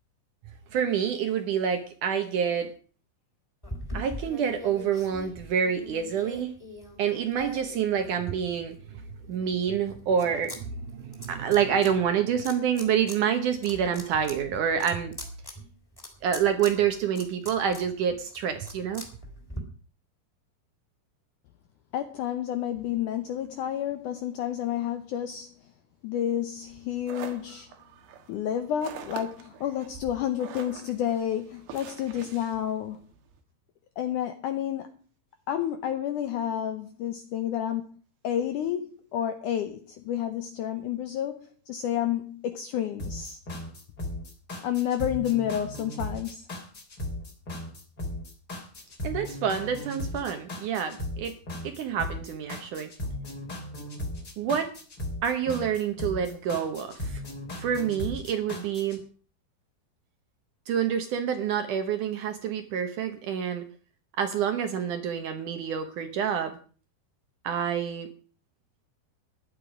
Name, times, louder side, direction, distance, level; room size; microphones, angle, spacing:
voice 1, 0.7-2.7 3.9-6.5 7.0-15.1 16.2-19.1 49.0-51.4 51.6-52.9 54.4-54.7 55.2-57.2 57.6-59.0 60.7-63.6 64.2-66.6 67.4-68.1, right 8 dB, 70° right, 2.1 m, -27 dB
sound 1, 3.6-8.7 9.2-10.6 10.8-11.9 12.4-13.2 13.5-19.6, equal, 5° left, 2.5 m, -42 dB
voice 2, 21.9-25.7 26.0-27.7 28.3-33.0 34.0-35.0 35.5-37.9 38.2-43.4 44.6-46.5, left 10 dB, 75° left, 1.9 m, -30 dB
sound 2, 26.6-33.4, right 8 dB, 90° right, 3.7 m, -45 dB
sound 3, 43.0-59.0, left 1 dB, 25° left, 2.9 m, -37 dB
15.0 x 11.0 x 5.0 m
omnidirectional pair, 4.6 m